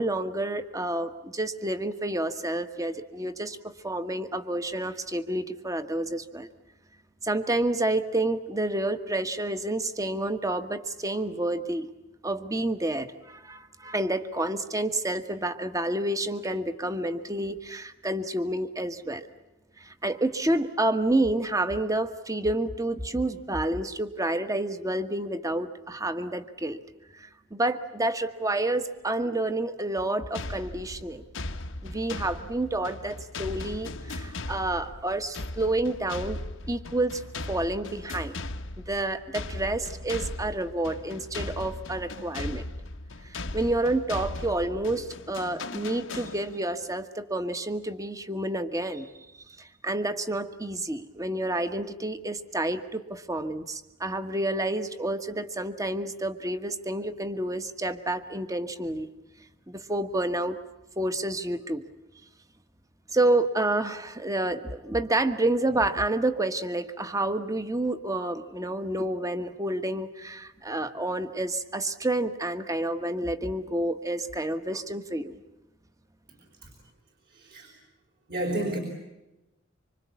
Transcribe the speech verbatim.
longer uh, just living for yourself. You're, you're just performing a version of stability for others as well. Sometimes I think the real pressure isn't staying on top, but staying worthy of being there. And that constant self evaluation can become mentally consuming as well. And it should uh, mean having the freedom to choose balance, to prioritize well being without having that guilt. But that requires unlearning a lot of conditioning. We have been taught that slowly uh, or slowing down equals falling behind. The, that rest is a reward instead of a requirement. When you're on top, you almost uh, need to give yourself the permission to be human again. And that's not easy when your identity is tied to performance. I have realized also that sometimes the bravest thing you can do is step back intentionally before burnout forces you to. So, uh, uh, but that brings up a- another question, like how do you, uh, you know, know when holding uh, on is a strength and kind of when letting go is kind of wisdom for you? Yeah, I think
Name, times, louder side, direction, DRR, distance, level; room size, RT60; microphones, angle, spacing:
voice 1, 0.0-6.5 7.2-11.9 12.2-19.3 19.8-26.8 27.1-31.2 31.8-36.4 36.7-37.2 37.5-38.4 38.9-42.7 43.2-49.1 49.6-59.1 59.7-60.6 61.0-61.8 63.1-75.4, right 1 dB, 15° right, 10 dB, 1.4 m, -29 dB
sound 1, 30.3-46.8, left 2 dB, 75° left, 1.3 m, -38 dB
voice 2, 77.3-77.7 78.3-78.8, right 1 dB, 55° right, 1 dB, 4.7 m, -30 dB
26.0 x 25.5 x 8.4 m, 1.0 s
head